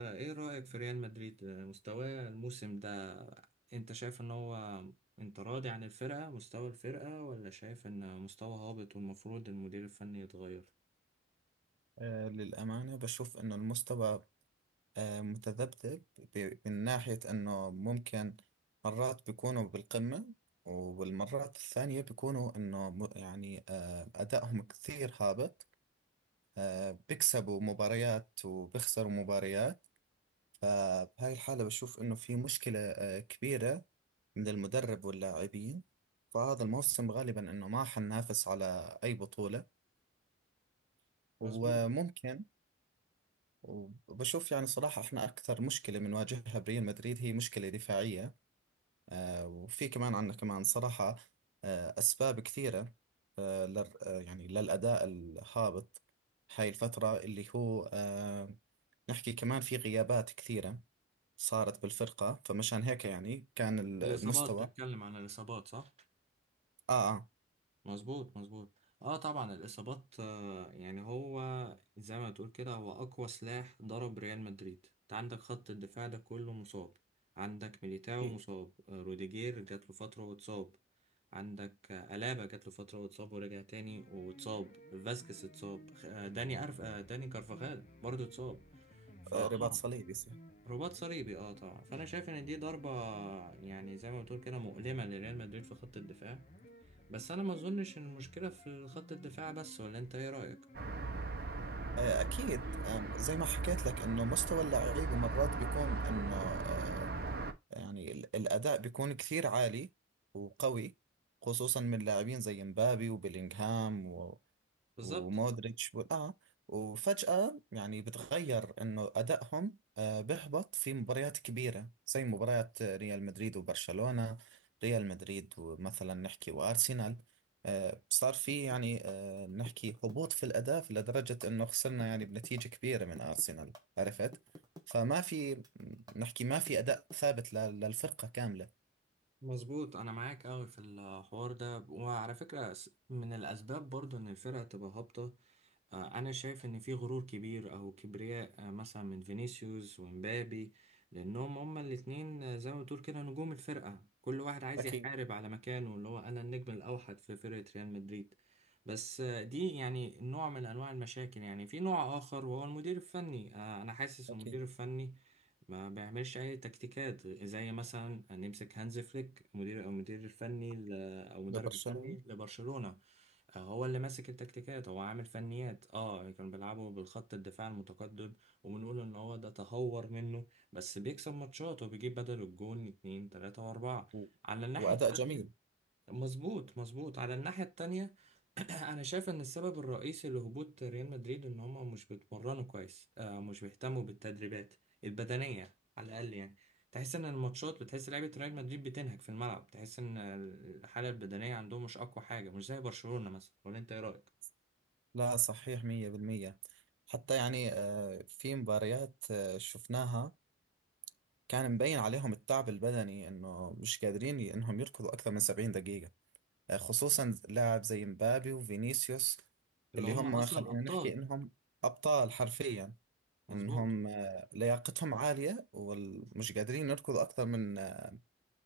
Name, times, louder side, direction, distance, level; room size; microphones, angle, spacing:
voice 1, 0.0-3.4 3.7-10.7 41.4-41.8 64.0-65.9 67.8-68.7 69.0-74.8 75.1-76.9 77.4-80.7 81.3-88.8 89.3-89.8 90.7-96.5 97.1-100.6 115.0-115.3 139.4-145.6 145.9-158.3 158.5-184.1 184.4-185.0 185.3-185.5 186.1-194.8 195.0-204.2 219.9-221.2 223.5-223.9, right 3 dB, 35° right, 0.8 m, -43 dB
voice 2, 12.0-14.2 15.0-18.4 18.8-20.3 20.7-25.5 26.6-29.7 30.6-33.8 34.4-35.8 36.3-39.6 41.4-42.4 43.6-48.3 49.1-51.2 51.6-52.9 53.4-55.9 56.5-58.6 59.1-60.8 61.4-64.7 66.9-67.2 78.2-78.3 89.3-90.4 102.0-107.1 107.7-109.9 110.3-110.9 111.4-114.4 115.0-116.3 116.7-124.4 124.8-127.2 127.6-134.3 134.9-138.7 154.9-155.0 171.5-172.2 184.1-184.3 184.8-185.5 205.1-206.5 207.1-210.3 211.5-216.1 216.7-219.4 220.0-221.5 221.8-222.9 223.5-228.2, right 5 dB, 85° right, 0.5 m, -36 dB
sound 1, 83.9-103.3, equal, 40° left, 1.5 m, -57 dB
sound 2, 100.7-107.5, right 3 dB, 60° right, 1.2 m, -38 dB
sound 3, 128.5-137.7, right 1 dB, 20° right, 1.1 m, -54 dB
5.9 x 4.4 x 4.5 m
head